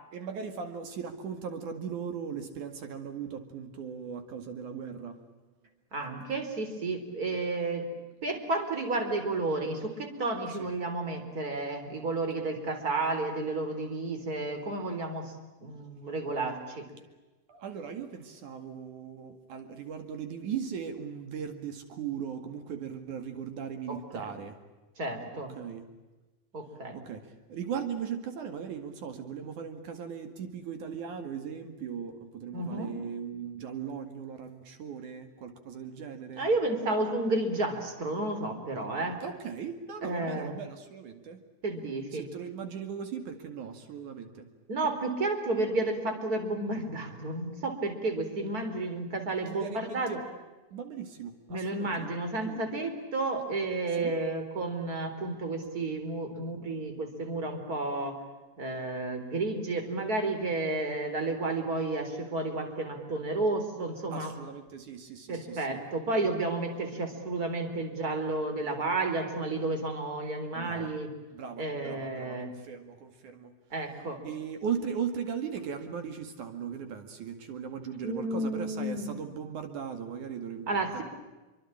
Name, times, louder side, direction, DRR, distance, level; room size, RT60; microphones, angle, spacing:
voice 1, 0.1-5.2 10.6-10.7 17.5-24.6 25.6-25.9 26.9-36.5 39.2-41.4 42.1-44.5 49.5-50.2 50.7-52.7 53.9-54.1 64.1-65.8 70.6-70.9 71.3-73.5 74.2-81.0, right 7 dB, 80° right, 7 dB, 3.6 m, -38 dB
voice 2, 5.9-7.9 8.2-15.3 15.6-16.9 23.9-24.3 25.0-25.5 26.5-27.0 32.5-32.9 36.4-39.2 40.0-40.5 41.6-42.2 44.7-50.2 51.5-58.2 58.6-64.3 65.3-71.1 71.6-72.5 73.7-74.2 78.0-79.2 80.7-81.0, right 2 dB, 30° right, 6 dB, 4.3 m, -31 dB
27.5 x 24.5 x 8.7 m, 1.2 s
omnidirectional pair, 3.5 m